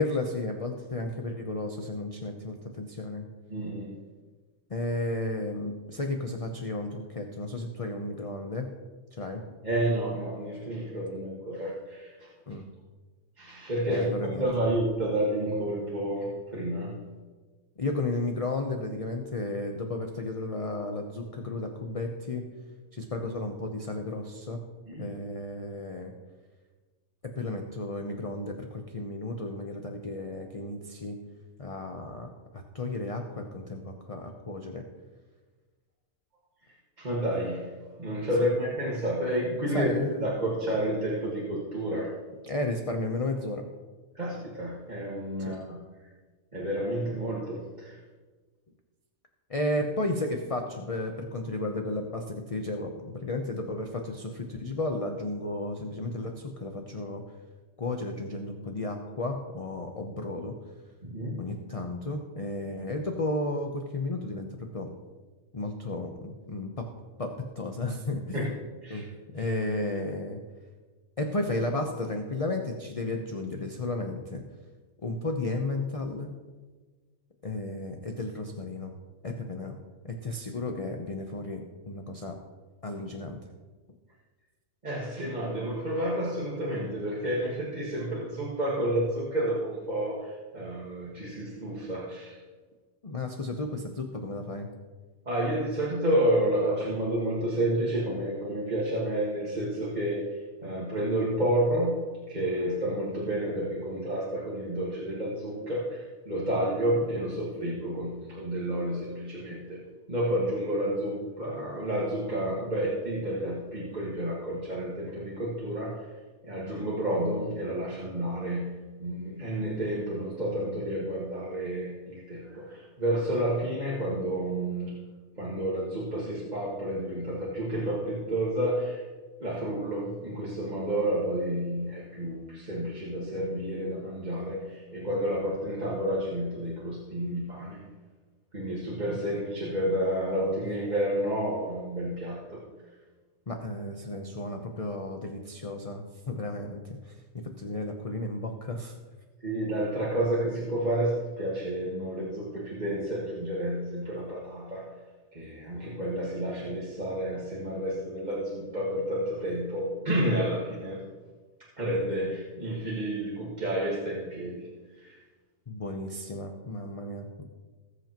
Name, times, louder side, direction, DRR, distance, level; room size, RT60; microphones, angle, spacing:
voice 1, 0.0-3.2 4.7-8.7 9.2-9.4 12.5-12.7 13.9-14.5 17.8-22.4 22.9-24.6 25.0-26.1 27.4-31.2 31.6-34.8 38.4-38.5 39.7-40.3 42.4-43.6 45.4-45.6 49.5-57.2 57.8-60.5 61.4-64.5 64.7-64.9 65.5-66.9 67.2-68.4 68.9-70.4 71.2-74.4 75.0-76.3 77.4-78.9 79.2-79.8 80.0-82.4 82.8-83.4 93.0-94.7 143.5-148.9 165.7-167.4, left 2 dB, 30° left, 3 dB, 0.7 m, -33 dB
voice 2, 3.5-3.9 9.6-12.3 13.4-16.3 16.5-16.9 24.9-25.1 37.0-37.7 38.0-39.9 40.2-42.1 44.2-45.8 46.5-48.0 61.0-61.4 68.3-68.5 68.8-69.1 84.8-92.4 95.3-100.2 100.6-102.0 102.3-109.8 110.1-116.0 116.4-118.7 119.0-124.9 125.4-129.0 129.4-137.8 138.5-142.6 149.4-154.8 155.3-161.0 161.8-164.7 165.0-165.1, right 1 dB, 30° right, -6 dB, 1.8 m, -30 dB
19.5 x 8.0 x 3.0 m, 1.3 s
omnidirectional pair, 1.5 m